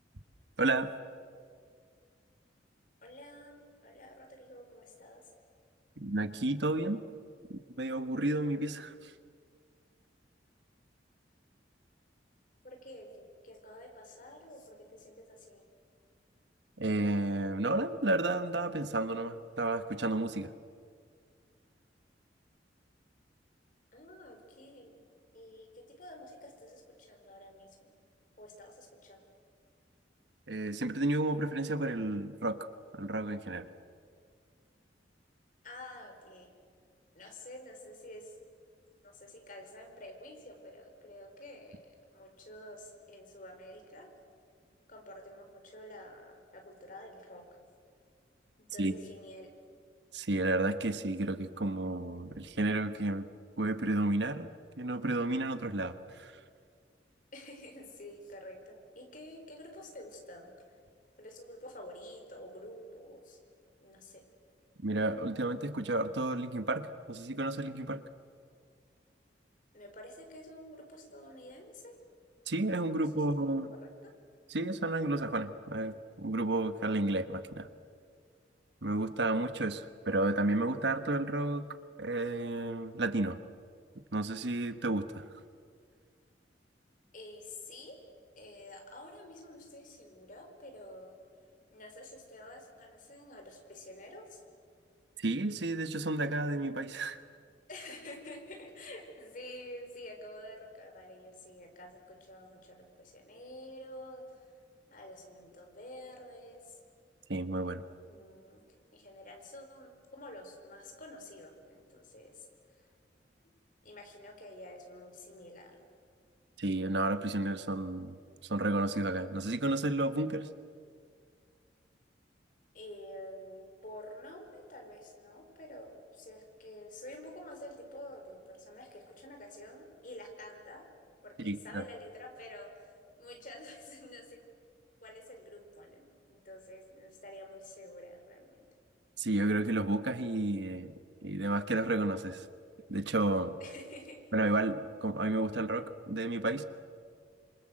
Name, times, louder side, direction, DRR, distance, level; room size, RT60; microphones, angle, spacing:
voice 1, 0.6-0.9 6.0-7.0 7.5-9.1 16.8-20.5 30.5-32.7 32.9-33.7 48.8-48.9 50.1-53.3 53.6-56.3 64.8-68.0 72.5-73.7 74.5-77.7 78.8-81.7 82.0-83.4 84.1-85.3 95.2-97.2 107.3-107.8 116.6-118.2 118.4-120.5 131.4-131.8 139.2-140.9 141.2-142.5 142.9-143.6 144.3-146.6, right 2 dB, 65° right, 10 dB, 1.3 m, -32 dB
voice 2, 3.0-5.3 12.6-15.7 23.9-25.0 25.3-27.9 28.4-29.3 35.6-36.5 37.1-38.3 39.0-44.1 44.9-47.5 48.6-49.5 57.3-60.8 61.2-63.4 63.8-64.2 69.7-72.0 73.4-74.1 87.1-88.0 88.4-91.1 91.7-94.4 97.7-104.5 104.9-106.8 108.1-108.7 108.9-112.9 113.8-115.8 122.7-130.9 131.2-132.9 133.2-134.4 135.0-138.7 143.6-144.3, left 1 dB, 45° left, 3 dB, 4.5 m, -49 dB
27.0 x 26.0 x 7.8 m, 2.1 s
head